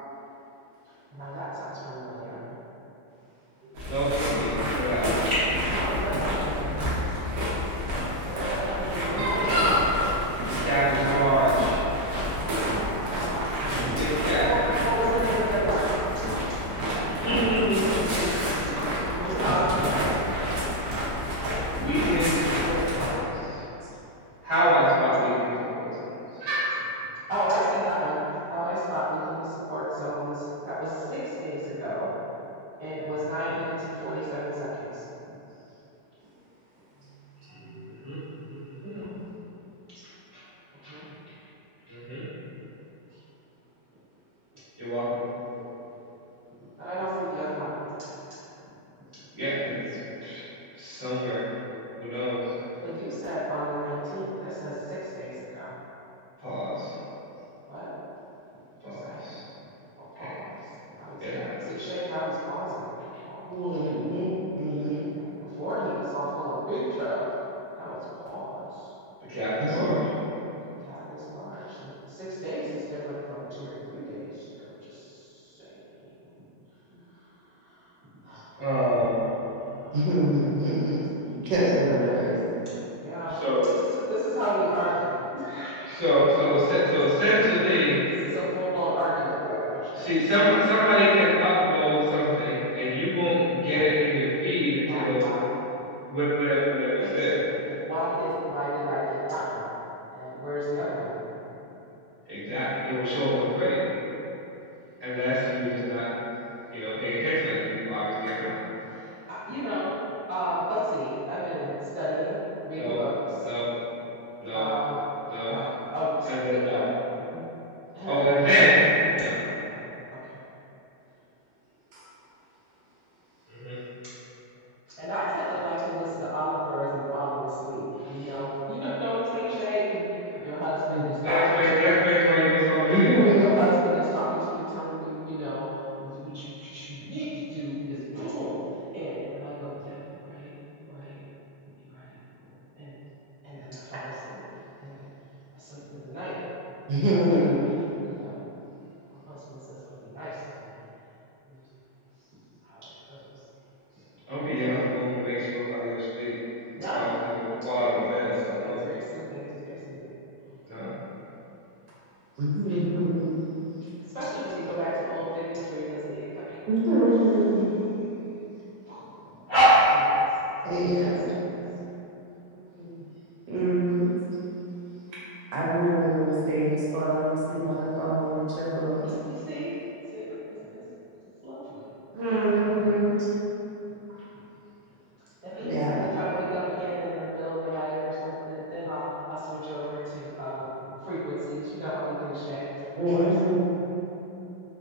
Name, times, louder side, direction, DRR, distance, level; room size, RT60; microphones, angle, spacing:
voice 1, 1.1-2.4 5.7-6.9 8.2-9.8 12.4-13.8 14.2-15.9 16.4-16.7 18.1-20.7 27.3-32.1 32.8-35.0 40.9-41.0 46.8-47.8 52.5-55.7 57.7-57.9 58.8-59.3 60.2-60.5 60.9-61.2 61.6-63.6 64.9-67.3 67.7-68.0 68.2-68.9 70.8-75.7 78.2-78.6 79.8-79.9 83.0-83.6 83.9-86.0 86.6-86.7 88.0-90.1 94.9-95.4 97.0-97.6 97.8-99.7 100.1-101.1 106.9-107.0 108.9-110.0 110.3-113.2 114.5-115.1 115.5-116.9 117.3-117.4 117.9-118.2 119.3-119.9 125.0-132.0 133.2-135.7 136.0-138.6 138.9-140.5 140.8-141.2 141.9-142.1 142.8-143.0 143.4-144.4 144.8-145.0 145.5-146.4 147.0-147.1 148.0-148.4 149.1-150.8 151.5-151.6 152.6-152.8 153.1-153.3 156.8-160.1 164.1-166.6 167.6-167.7 168.9-169.0 170.4-170.5 171.0-171.6 179.0-179.8 180.1-180.8 181.4-181.9 182.2-182.9 185.4-190.7 191.0-193.6, equal, 45° right, -16 dB, 0.4 m, -32 dB
sound 1, 3.7-23.1, equal, 65° right, 1.0 m, -29 dB
voice 2, 3.8-5.1 10.5-11.8 13.9-14.5 17.1-18.5 21.7-23.6 24.4-26.1 33.4-33.5 37.5-39.1 40.8-41.0 41.9-42.2 44.8-45.2 49.3-50.4 50.7-51.4 52.0-52.5 56.4-56.9 58.8-59.4 60.1-60.4 61.2-61.7 69.3-70.1 78.6-79.2 83.3-83.7 85.9-88.0 90.0-95.3 96.1-97.4 102.3-103.8 105.0-106.1 106.7-108.6 112.8-113.0 113.4-113.7 114.4-114.6 115.3-115.6 116.3-116.8 118.1-119.4 123.5-123.8 128.2-128.3 130.4-130.5 131.2-133.2 154.3-156.3 156.9-158.8 160.7-160.9 169.5-169.8, equal, 15° right, -17 dB, 1.2 m, -25 dB
voice 3, 9.2-9.8 13.6-14.0 14.3-14.4 26.4-26.8 54.1-54.2 63.5-65.1 69.6-70.0 79.0-79.1 79.9-81.0 81.3-82.4 92.2-92.3 108.3-108.4 130.9-131.0 132.9-133.5 146.9-147.6 162.4-163.4 166.7-167.7 170.6-171.3 172.8-172.9 173.5-174.2 175.5-179.1 182.1-183.1 185.6-186.0 193.0-193.6, right 1 dB, 85° right, -8 dB, 1.3 m, -25 dB
3.2 x 2.5 x 2.4 m, 3.0 s
omnidirectional pair, 1.9 m